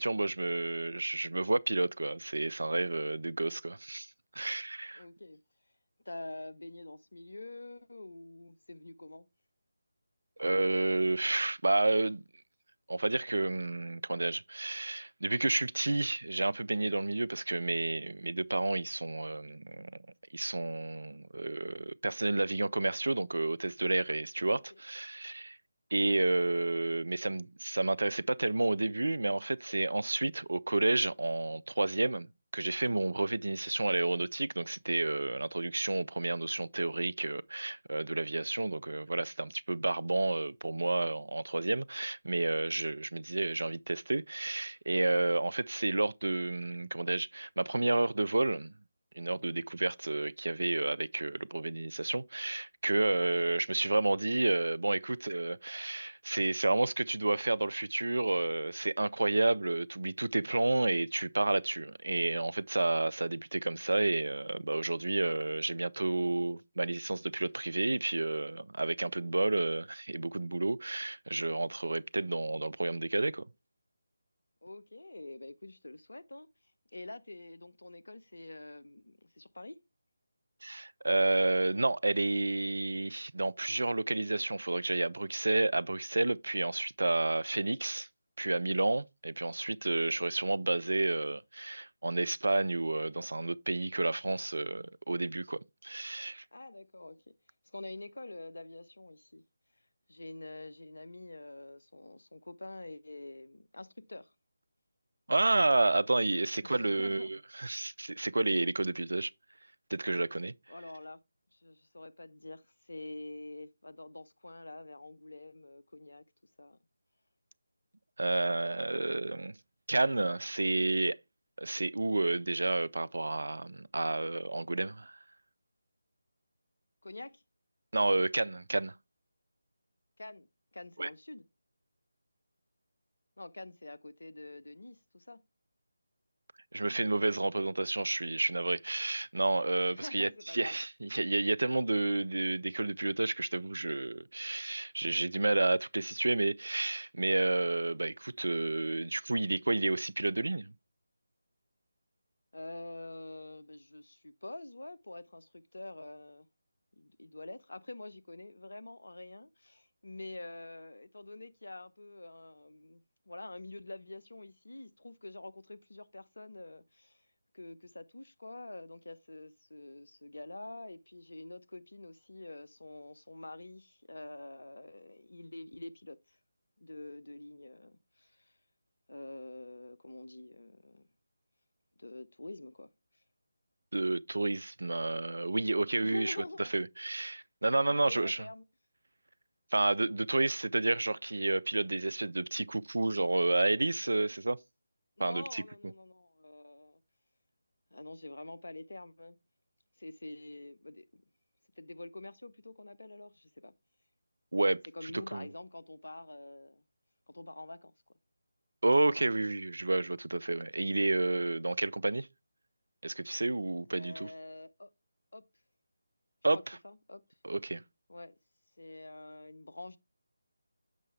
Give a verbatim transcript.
Tiens, moi, je me, je, je me vois pilote, quoi. C'est, c'est un rêve euh, de gosse, quoi. Ok. T'as baigné dans ce milieu ou c'est venu comment? Euh, pff, bah, euh, on va dire que, hum, comment dirais-je, depuis que je suis petit, j'ai un peu baigné dans le milieu parce que mes, mes deux parents, ils sont, euh, ils sont euh, personnels navigants commerciaux, donc euh, hôtesse de l'air et steward. Ok. Et euh, mais ça me, ça m'intéressait pas tellement au début, mais en fait, c'est ensuite au collège en troisième que j'ai fait mon brevet d'initiation à l'aéronautique. Donc c'était euh, l'introduction aux premières notions théoriques euh, euh, de l'aviation. Donc euh, voilà, c'était un petit peu barbant euh, pour moi en, en troisième, mais euh, je, je me disais j'ai envie de tester. Et euh, en fait, c'est lors de, hum, comment dirais-je, ma première heure de vol, une heure de découverte euh, qu'il y avait euh, avec euh, le brevet d'initiation, que euh, je me suis vraiment dit, euh, bon, écoute, euh, c'est c'est vraiment ce que tu dois faire dans le futur, euh, c'est incroyable, t'oublies tous tes plans et tu pars là-dessus. Et en fait, ça ça a débuté comme ça et euh, bah aujourd'hui, euh, j'ai bientôt ma licence de pilote privé et puis euh, avec un peu de bol euh, et beaucoup de boulot, je rentrerai peut-être dans dans le programme des cadets, quoi. Ok, bah écoute, je te le souhaite, hein. Et là, t'es, donc ton école, c'est euh, c'est sur Paris? Euh, non, elle est dans plusieurs localisations. Il faudrait que j'aille à Bruxelles, à Bruxelles, puis ensuite à Phoenix, puis à Milan, et puis ensuite euh, je serai sûrement basé euh, en Espagne ou euh, dans un autre pays que la France euh, au début, quoi. Ah d'accord, ok. Parce qu'on a une école euh, d'aviation ici. J'ai une, euh, j'ai une amie, euh, son, son copain est, est instructeur. Ah, attends, il- c'est quoi le, c'est c'est quoi les, les codes de pilotage? Peut-être que je la connais. Alors là, je ne saurais pas te dire. C'est bah, dans, dans ce coin-là, vers Angoulême, euh, Cognac, tout ça. Euh, Cannes, c'est c'est où euh, déjà euh, par rapport à, à euh, Angoulême? Cognac? Non, euh, Cannes, Cannes. Cannes. Cannes, c'est dans Ouais. le sud. Non, Cannes, c'est à côté de, de Nice, tout ça. Je me fais une mauvaise représentation, je suis, je suis navré. Non, euh, parce qu'il y a, C'est pas il y a, grave. il y a, il y a tellement de, de- d'écoles de pilotage que je t'avoue, je, j'ai j'ai du mal à toutes les situer, mais, mais euh, bah écoute, euh, du coup, il est quoi? Il est aussi pilote de ligne? Euh, ben, je suppose, ouais, pour être instructeur, euh, il doit l'être. Après, moi, j'y connais vraiment rien. Mais euh, étant donné qu'il y a un peu un, voilà, un milieu de l'aviation ici, il se trouve que j'ai rencontré plusieurs personnes euh, que, que ça touche, quoi. Donc il y a ce, ce, ce gars-là. Et puis j'ai une autre copine aussi, euh, son, son mari, euh, il est, il est pilote de, de ligne, euh, comment on dit, euh, de tourisme, quoi. De tourisme, euh, oui, ok, oui, oui, je vois tout à fait. Oui. Non, non, non, non, Comment est je, le je- terme? enfin, de, de tourisme, c'est-à-dire genre qui euh, pilote des espèces de petits coucous, genre euh, à hélice, euh, c'est ça? Enfin, de petits Non, non, non, coucous. non, non. euh, Ah non, j'ai vraiment pas les termes, hein. C'est c'est bah, des- c'est peut-être des vols commerciaux plutôt qu'on appelle alors, je sais pas. Ouais, C'est comme plutôt nous, par comme. exemple, quand on part, euh, quand on part en vacances, quoi. Oh, ok, oui, oui, je vois, je vois tout à fait. Ouais. Et il est euh, dans quelle compagnie? Est-ce que tu sais ou pas du tout? Euh, hop, hop, Hop, hop, hein, hop. ok. Ouais, c'est euh, une branche.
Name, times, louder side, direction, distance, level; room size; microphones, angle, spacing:
voice 1, 0.0-4.1 4.4-5.0 10.4-12.2 12.9-19.9 20.3-25.6 25.9-48.7 49.2-73.4 80.6-88.1 88.4-96.4 105.3-109.3 109.9-110.5 118.2-119.5 119.9-121.2 121.6-125.2 127.9-128.9 131.0-131.1 136.7-150.7 183.9-188.4 189.7-194.6 195.2-195.6 204.5-205.5 208.8-212.3 213.0-214.3 216.4-216.8 217.4-217.8, right 2 dB, 65° right, 0.3 m, -30 dB
voice 2, 4.9-5.4 6.1-9.3 24.5-24.8 74.6-76.5 76.9-79.8 96.5-97.2 97.7-99.4 100.1-104.3 106.6-107.3 110.7-111.2 111.5-116.2 116.6-116.8 127.0-127.4 130.2-131.5 133.4-135.4 139.9-140.8 152.5-156.5 156.9-163.0 163.3-167.2 167.5-176.4 176.8-178.5 179.1-181.1 182.0-182.9 186.0-186.6 188.0-188.6 195.2-197.0 197.9-199.4 200.0-201.2 201.8-203.7 204.9-206.8 207.3-207.9 213.9-214.9 215.3-215.5 216.8-217.2 218.1-218.3 218.8-220.0, left 2 dB, 65° left, 0.6 m, -46 dB
7.3 x 5.5 x 3.3 m
figure-of-eight pair, 155°, 0 cm